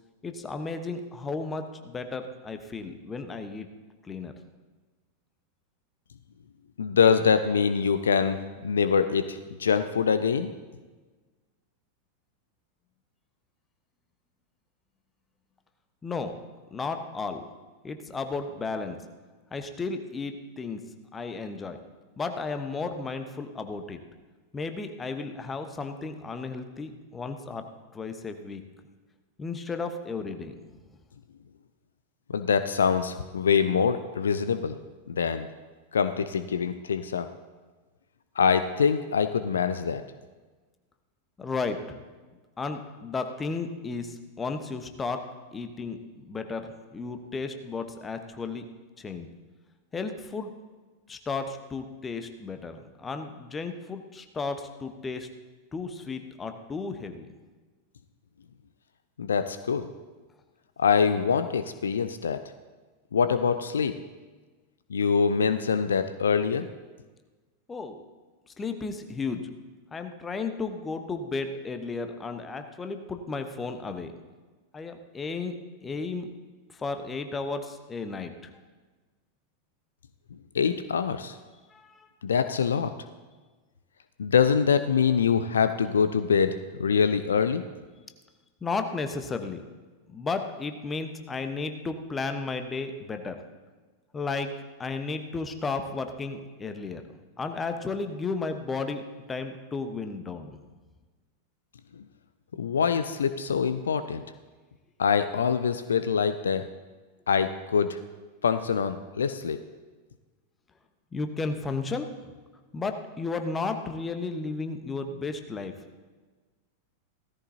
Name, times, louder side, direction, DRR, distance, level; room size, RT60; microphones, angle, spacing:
voice 1, 0.2-3.7 4.0-4.3 16.0-16.3 16.7-17.4 17.8-19.0 19.5-20.8 21.1-21.8 22.2-24.0 24.5-27.6 27.9-28.6 29.4-30.5 41.4-41.8 42.6-45.2 45.5-48.7 49.0-49.3 49.9-50.5 51.1-55.3 55.7-57.3 67.7-68.0 68.5-69.5 69.9-74.1 74.7-75.6 75.8-76.3 76.7-78.5 81.7-82.1 88.6-89.6 90.1-93.3 94.1-94.5 94.8-97.0 97.4-100.6 111.1-112.1 112.7-115.7, left 4 dB, 15° left, 7 dB, 1.1 m, -33 dB
voice 2, 6.8-10.5 32.3-34.8 35.1-35.5 35.9-37.3 38.4-40.0 59.2-59.9 60.8-62.4 63.1-63.9 64.9-66.7 80.5-81.4 82.2-82.9 84.2-87.6 102.6-104.2 105.0-106.6 107.3-108.0 108.4-109.6, left 6 dB, 70° left, 11 dB, 0.5 m, -24 dB
16.5 x 14.0 x 2.8 m, 1.3 s
figure-of-eight pair, 90°, 0 cm